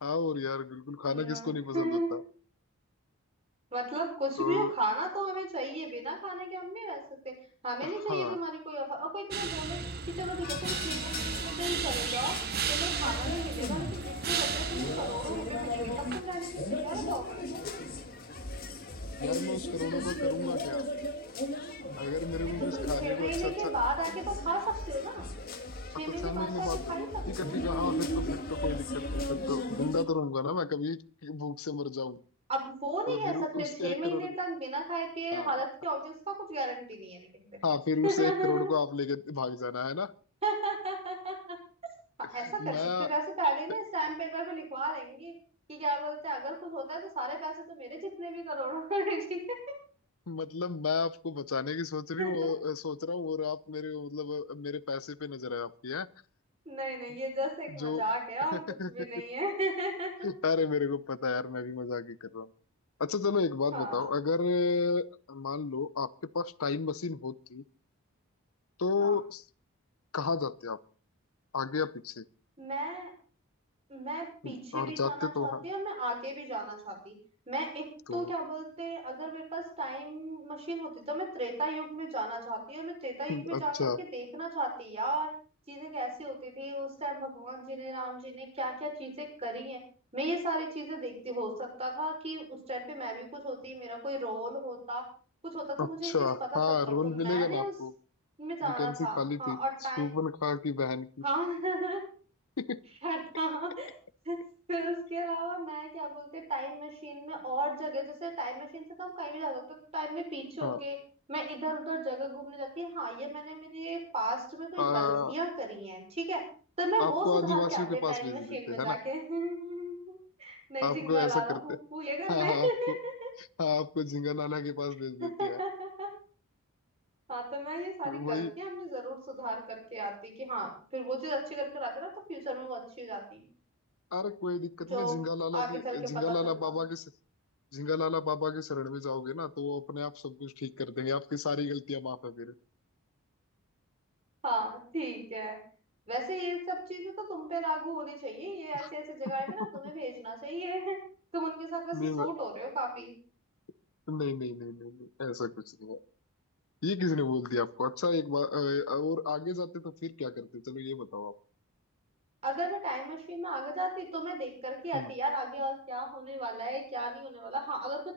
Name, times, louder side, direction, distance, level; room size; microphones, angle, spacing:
voice 1, 0.0-2.2 4.4-4.7 7.8-8.4 19.1-20.9 22.0-23.7 26.1-27.0 27.3-32.2 33.1-34.4 35.3-35.7 37.6-40.1 42.4-43.1 50.3-56.1 57.7-58.0 58.5-58.9 60.2-62.5 63.0-67.6 68.8-69.4 70.1-70.8 71.5-72.3 74.4-75.6 78.1-78.3 83.3-84.0 95.8-97.9 98.6-99.6 100.0-101.1 102.6-102.8 110.6-110.8 114.8-115.3 117.0-119.0 120.8-121.8 122.3-123.0 123.6-125.6 128.0-128.5 134.1-137.1 137.7-142.5 148.8-148.9 151.9-152.3 154.1-156.0 156.8-161.4 164.9-165.1, left 4 dB, 80° left, 0.8 m, -32 dB
voice 2, 1.1-2.2 3.7-7.3 7.6-9.8 10.1-12.4 12.7-17.4 22.4-25.3 26.0-27.5 32.5-37.6 38.0-38.7 40.4-41.6 42.3-45.3 45.7-49.6 52.2-52.5 56.7-60.3 63.7-64.1 69.0-69.2 72.6-73.1 73.9-77.1 77.5-77.8 78.1-85.3 85.7-89.8 90.1-95.0 95.4-96.8 97.0-97.7 98.4-100.1 101.2-102.1 103.0-103.9 104.2-104.4 104.7-111.0 111.3-116.4 116.8-123.3 125.2-126.1 127.3-133.4 134.9-135.2 135.5-136.7 144.4-145.6 146.1-151.0 151.3-153.1 162.4-168.1, right 1 dB, 25° right, 6.1 m, -35 dB
sound 1, 9.3-16.2, right 6 dB, 45° right, 1.0 m, -35 dB
sound 2, 10.4-30.0, left 1 dB, 40° left, 2.1 m, -36 dB
23.5 x 11.5 x 4.2 m
head